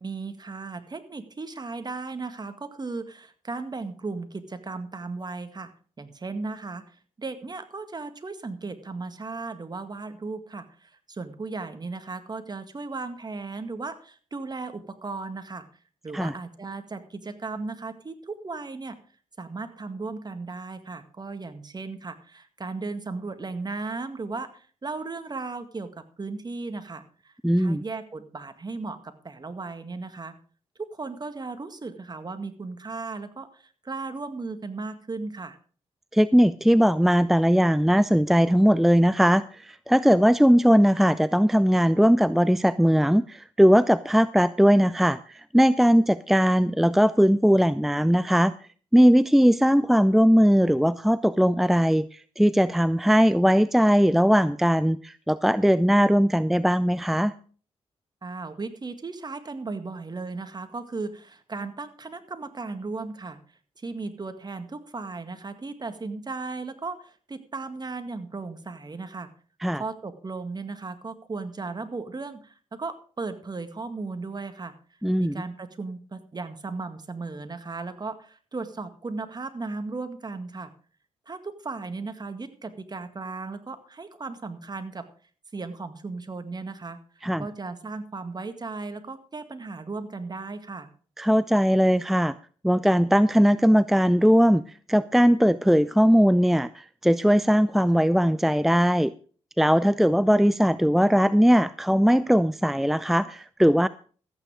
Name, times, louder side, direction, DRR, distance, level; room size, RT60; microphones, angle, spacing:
voice 1, 0.0-5.7 6.0-6.9 7.2-15.7 16.0-19.0 19.4-30.4 30.8-35.6 58.2-63.4 63.8-69.3 69.7-74.8 75.2-80.7 81.3-85.1 85.5-87.0 87.4-90.9, right 3 dB, 35° right, 9 dB, 1.9 m, -36 dB
voice 2, 27.4-27.8 36.1-48.5 48.9-57.3 69.6-69.8 75.0-75.4 87.2-87.4 91.2-92.3 92.6-94.6 94.9-99.1 99.6-103.9, equal, ahead, 16 dB, 0.5 m, -19 dB
14.0 x 9.1 x 5.0 m, 0.41 s
cardioid pair, 60°, 12 cm